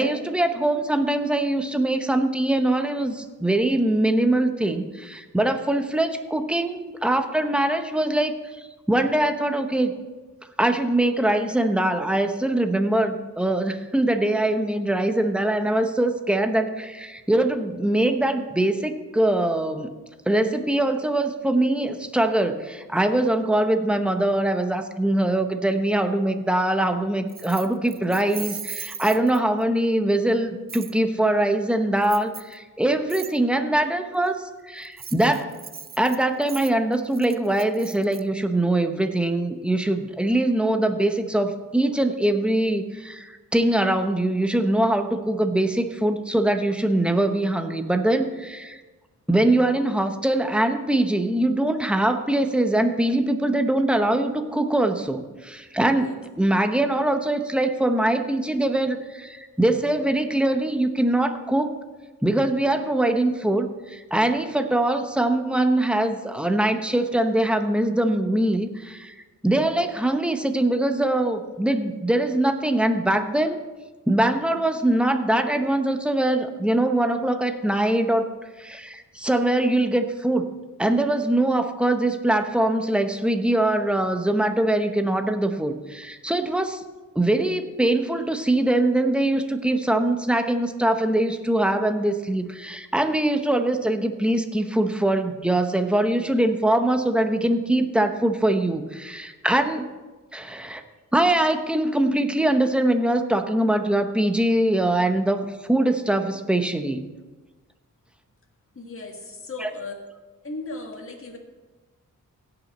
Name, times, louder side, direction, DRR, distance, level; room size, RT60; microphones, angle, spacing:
voice 1, 0.0-9.9 10.6-19.9 20.3-35.5 36.0-48.8 49.3-56.1 56.4-61.7 62.2-69.1 69.4-73.6 74.1-78.3 78.6-80.5 80.8-86.8 87.1-99.9 100.3-100.8 101.1-107.0 109.6-109.7, right 1 dB, 5° right, 6 dB, 0.8 m, -22 dB
Keys jangling, 27.3-29.6 30.7-30.9 32.0-32.5 33.1-33.3 34.8-38.2, right 6 dB, 30° right, 0.4 m, -38 dB
voice 2, 108.7-110.0 110.4-111.4, left 3 dB, 40° left, 1 dB, 1.7 m, -36 dB
16.5 x 5.9 x 4.2 m, 1.2 s
wide cardioid pair, 85°, 33 cm